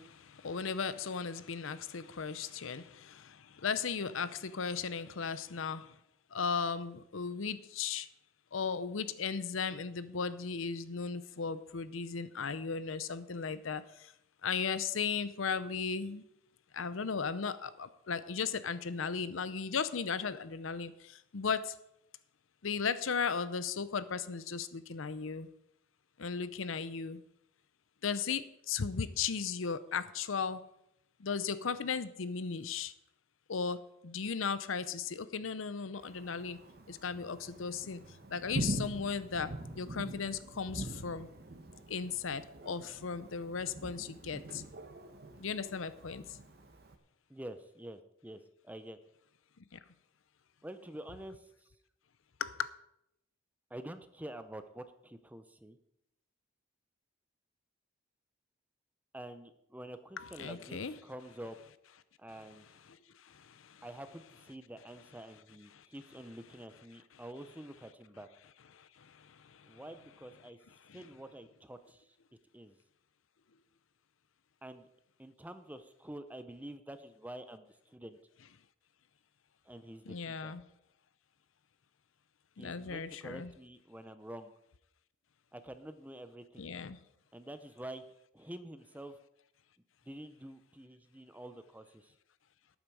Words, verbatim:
or whenever someone is being asked a question, let's say you ask the question in class now, um which or which enzyme in the body is known for producing iron or something like that, and you're saying probably, I don't know, I'm not uh, uh, like you just said adrenaline, like you just need to answer adrenaline, but the lecturer or the so-called person is just looking at you and looking at you. Does it switches your actual, does your confidence diminish? Or do you now try to say, okay, no, no, no, not adrenaline, it's gonna be oxytocin? Like, are you someone that your confidence comes from inside or from the response you get? Do you understand my point? Yes, yes, yes, I get. Yeah. Well, to be honest, I don't care about what people say. And when a question like this Okay. comes up and I happen to say the answer and he keeps on looking at me, I also look at him back. Why? Because I said what I thought it is. And in terms of school, I believe that is why I'm the student and he's the teacher. Yeah, He's that's going very to true. correct me when I'm wrong. I cannot know everything. Yeah. And that is why him himself didn't do PhD in all the courses.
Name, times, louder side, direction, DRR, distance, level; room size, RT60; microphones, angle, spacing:
voice 1, 0.0-5.9 6.3-8.1 8.5-13.8 14.4-16.2 16.7-20.9 21.3-21.7 22.6-25.5 26.2-27.2 28.0-30.6 31.2-32.9 33.5-33.8 34.0-36.6 36.9-38.0 38.3-39.5 39.8-41.3 41.9-44.6 45.4-46.2 52.4-52.7 60.2-60.9 70.9-71.0 80.1-80.6 82.6-83.5 86.6-87.0, left 5 dB, 80° left, 15 dB, 0.6 m, -36 dB
Thunder, 36.0-47.0, right 1 dB, 50° right, 1.0 m, -43 dB
voice 2, 47.3-49.0 50.6-51.7 53.7-55.8 59.1-61.6 62.2-62.8 63.8-68.3 69.6-70.6 70.9-72.2 72.5-72.8 74.6-74.9 75.2-78.2 79.6-80.5 82.6-84.5 85.5-86.7 87.3-88.0 88.3-89.1 90.1-92.1, right 1 dB, 10° right, 11 dB, 0.6 m, -48 dB
12.0 x 9.0 x 4.8 m, 0.80 s
head